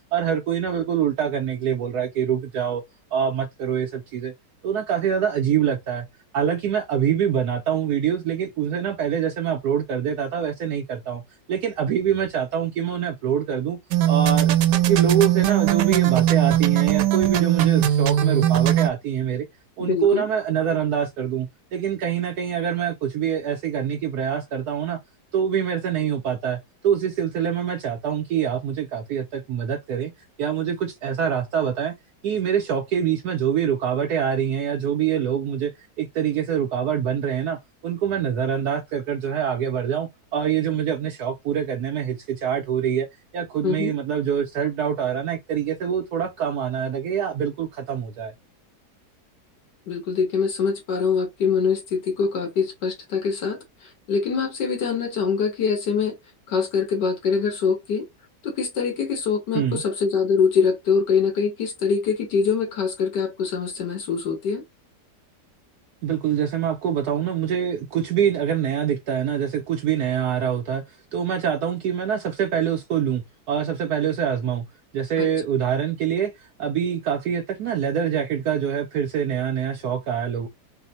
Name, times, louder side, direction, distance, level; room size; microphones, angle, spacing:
voice 1, 0.0-2.8 3.1-4.3 4.6-6.1 6.3-11.2 11.5-13.8 14.1-14.5 14.9-19.5 19.8-25.0 25.3-30.1 30.4-31.9 32.2-35.7 36.0-43.1 43.3-48.3 59.5-59.8 66.0-74.6 74.9-80.5, right 8 dB, 70° right, 1.1 m, -25 dB
sound 1, 13.9-18.9, right 12 dB, 90° right, 1.2 m, -19 dB
voice 2, 19.8-20.3 43.6-44.0 49.9-53.6 54.1-56.1 56.5-58.1 58.4-64.6 75.2-75.3, left 6 dB, 80° left, 1.9 m, -23 dB
4.1 x 2.1 x 4.0 m
omnidirectional pair, 1.8 m